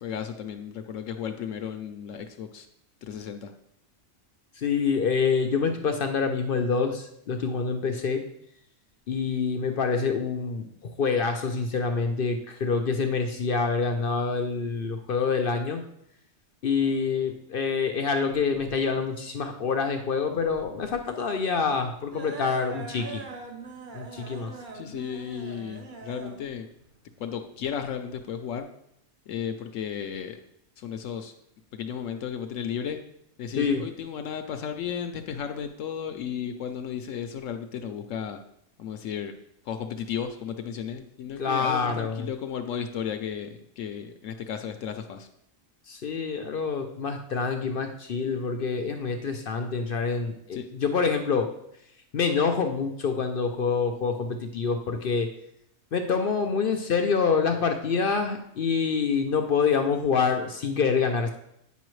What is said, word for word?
Juegazo también. Recuerdo que jugué el primero en la Xbox trescientos sesenta. Sí, eh, yo me estoy pasando ahora mismo el dos, lo estoy jugando en P C y me parece un juegazo, sinceramente. Creo que se merecía haber ganado el juego del año y eh, es algo que me está llevando muchísimas horas de juego, pero me falta todavía por completar un chiqui, un chiqui más. Sí, sí, realmente te- cuando quieras realmente puedes jugar, eh, porque son esos pequeños momentos que vos tienes libre. Decís, hoy Sí, tengo ganas de pasar bien, despejarme de todo, y cuando uno dice eso realmente no busca, vamos a decir, juegos competitivos, como te mencioné, sino que algo más tranquilo claro. como el modo historia, que, que en este caso es The Last of Us. Sí, algo más tranqui, más chill, porque es muy estresante entrar en... eh, Sí, Yo, por ejemplo, me enojo mucho cuando juego juegos competitivos porque me tomo muy en serio las partidas y no puedo, digamos, jugar sin querer ganar.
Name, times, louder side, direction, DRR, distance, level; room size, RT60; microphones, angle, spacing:
voice 1, 0.0-2.7 3.0-3.5 24.7-26.7 27.2-28.7 29.3-30.4 30.8-31.3 31.7-33.0 33.4-38.4 38.8-39.3 39.7-45.3 50.5-50.7, left 8 dB, 75° left, 7 dB, 0.9 m, -34 dB
voice 2, 4.6-8.2 9.1-10.7 11.0-15.8 16.6-23.2 23.9-24.5 33.6-33.8 41.4-42.3 45.9-51.5 52.1-55.3 55.9-61.3, left 5 dB, 55° left, 6 dB, 0.7 m, -26 dB
sound 1, 18.3-28.3, right 4 dB, 45° right, 0.9 m, -43 dB
9.1 x 5.6 x 3.1 m, 0.75 s
omnidirectional pair, 1.4 m